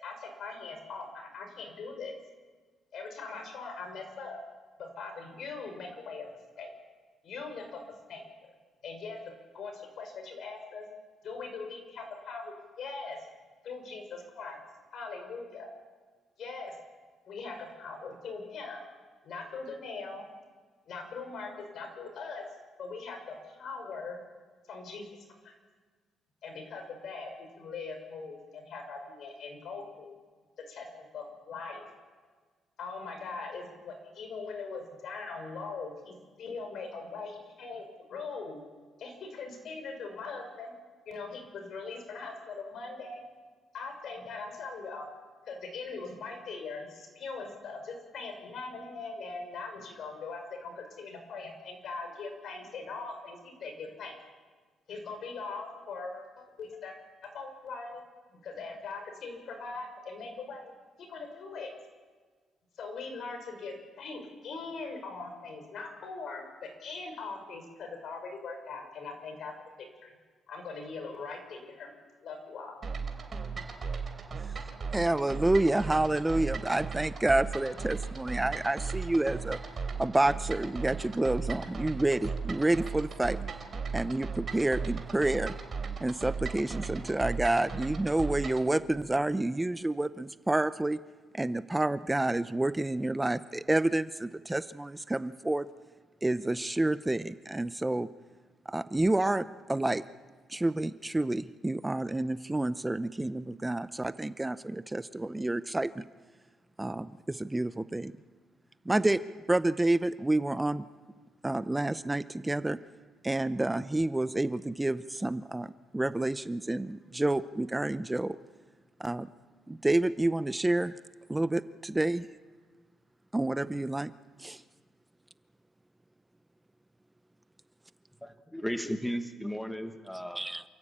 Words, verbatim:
I take my hands off. I, I can't do this. Every time I try, I mess up. But Father, you make a way of escape. You lift up a standard. And yes, going to the question that you asked us, do we believe we have the power? Yes, through Jesus Christ. Hallelujah. Yes, we have the power through him. Not through Danielle, not through Marcus, not through us, but we have the power from Jesus Christ. And because of that, we can live, move, and have our being and go through the tests of life. Oh my God, it's what, even when it was down low, he still made a way. He came through and he continued to my husband. You know, he was released from the hospital Monday. I thank God, I'm telling y'all, because the enemy was right there spewing stuff, just saying, nah, nah, nah, nah, nah, what you gonna do? I said, gonna continue to pray and thank God, give thanks in all things. He said, give thanks. He's gonna be off for a couple weeks. That's all right, because as God continues to provide and make a way, he's gonna do it. So we learn to give thanks in all things, not for, but in all things, because it's already worked out. And I thank God for the victory. I'm going to yield right there. Love you all. Hallelujah, hallelujah. I thank God for that testimony. I, I see you as a, a boxer. You got your gloves on. You ready. You ready for the fight. And you prepared in prayer and supplications unto our God. You know where your weapons are. You use your weapons powerfully. And the power of God is working in your life. The evidence that the testimonies coming forth is a sure thing. And so uh, you are a light. Truly, truly, you are an influencer in the kingdom of God. So I thank God for your testimony, your excitement. Um, it's a beautiful thing. My da- brother David, we were on uh, last night together, and uh, he was able to give some uh, revelations in Job, regarding Job. Uh, David, you want to share a little bit today on whatever you like? Grace and peace. Good morning. Uh,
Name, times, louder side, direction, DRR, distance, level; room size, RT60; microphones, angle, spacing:
voice 1, 0.0-2.2 2.9-4.4 4.8-6.3 6.6-6.7 7.2-7.8 8.1-8.5 8.8-9.2 9.5-10.8 11.2-13.2 13.6-14.6 14.9-15.7 16.4-16.7 17.3-18.8 19.2-20.2 20.9-22.4 22.8-24.2 24.7-25.5 26.4-30.2 30.7-31.8 32.8-38.6 39.0-40.7 41.1-43.2 43.7-45.1 45.5-54.2 54.9-56.9 57.3-58.0 58.4-60.7 61.0-61.7 62.8-69.5 69.8-70.1 70.5-71.9 72.2-73.0, left 4 dB, 65° left, 4 dB, 6.3 m, -41 dB
sound 1, 72.8-88.7, right 5 dB, 40° right, 3.3 m, -37 dB
voice 2, 74.9-79.6 80.0-83.4 83.9-85.5 86.0-91.0 91.3-95.7 96.2-98.1 98.7-100.0 100.5-106.0 106.8-108.1 108.9-109.2 109.5-110.8 111.4-112.8 113.2-118.4 119.0-119.3 119.7-121.0 121.3-122.3 123.3-124.1 124.4-124.6 130.4-130.6, right 2 dB, 15° right, 13 dB, 0.7 m, -29 dB
voice 3, 128.2-130.5, equal, 5° left, 7 dB, 1.5 m, -35 dB
28.0 x 14.5 x 8.8 m, 1.5 s
cardioid pair, 90°, 0 cm